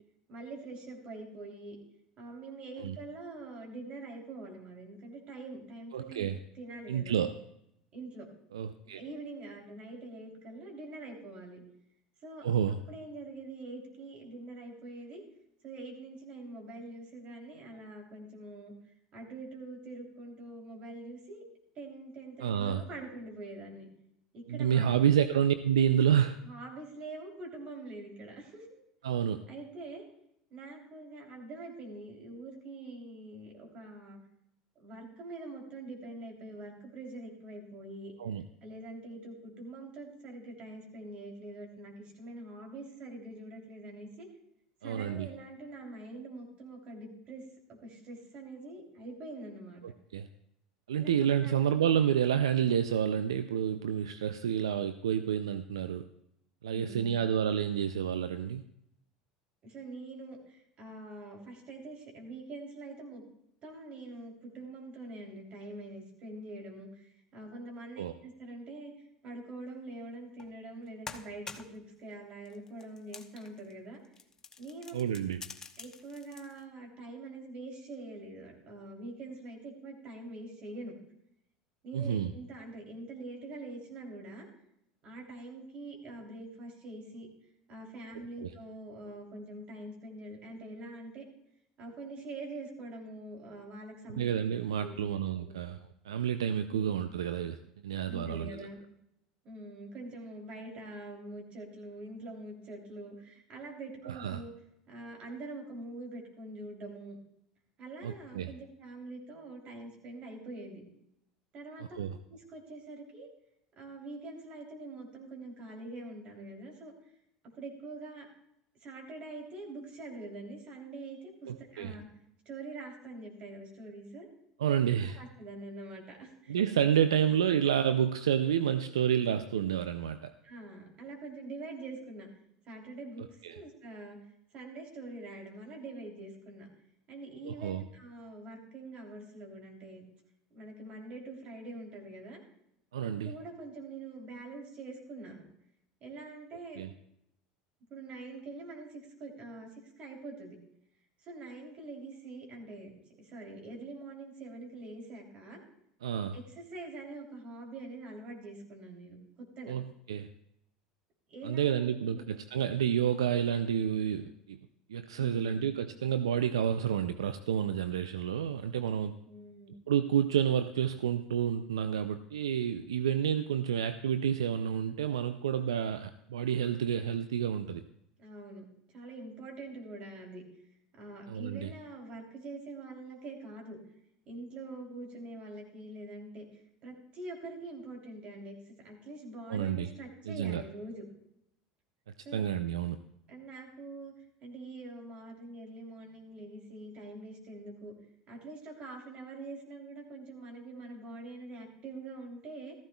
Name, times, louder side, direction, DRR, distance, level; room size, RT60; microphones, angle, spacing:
voice 1, 0.3-1.8 2.2-6.3 6.5-7.2 7.9-8.3 8.8-11.6 12.2-12.5 12.9-15.2 15.6-18.7 19.1-21.4 21.7-23.9 24.3-25.2 26.4-28.7 29.5-30.0 30.5-34.2 34.7-38.1 38.6-44.3 44.8-47.4 47.7-49.8 51.0-51.8 56.7-57.3 59.6-63.2 63.6-68.9 69.2-74.0 74.6-74.9 75.8-81.0 81.8-84.5 85.0-87.3 87.7-91.2 91.8-94.2 94.6-95.6 96.7-96.8 98.1-98.8 99.4-104.5 104.9-107.2 107.8-110.8 111.5-112.0 112.3-113.3 113.7-116.9 117.6-118.3 118.8-122.1 122.4-124.3 125.1-126.6 130.4-132.3 132.6-134.2 134.5-136.7 137.1-140.0 140.5-142.4 143.0-145.5 146.0-146.8 147.9-150.6 151.2-155.6 156.3-159.7 161.3-162.2 165.1-165.7 169.3-169.7 178.2-180.4 181.0-183.8 184.2-191.0 192.2-192.4 193.3-194.1 194.4-197.9 198.3-202.7, right 2 dB, 50° right, 1 dB, 3.2 m, -45 dB
voice 2, 5.9-6.4 6.9-7.3 8.5-9.0 12.4-12.8 22.4-22.8 24.5-26.4 29.0-29.4 38.2-38.4 44.8-45.3 49.8-50.3 50.9-56.1 56.6-58.6 68.0-68.1 74.9-75.4 81.9-82.3 88.4-88.5 94.2-97.6 97.8-98.6 104.0-104.4 108.0-108.5 112.0-112.1 121.5-121.9 124.6-125.2 126.5-130.3 133.4-133.6 137.4-137.9 142.9-143.3 146.8-146.9 156.0-156.4 159.7-160.3 161.4-164.6 164.9-169.2 169.9-177.8 181.3-181.7 189.5-189.9 190.3-190.6 192.1-193.0, right 9 dB, 85° right, 11 dB, 0.4 m, -29 dB
sound 1, 70.4-70.5 70.8-71.8 72.5-73.7 74.0-76.6, left 4 dB, 25° left, 0.9 m, -47 dB
14.5 x 14.0 x 2.3 m, 0.78 s
hypercardioid pair, 80°, 3 cm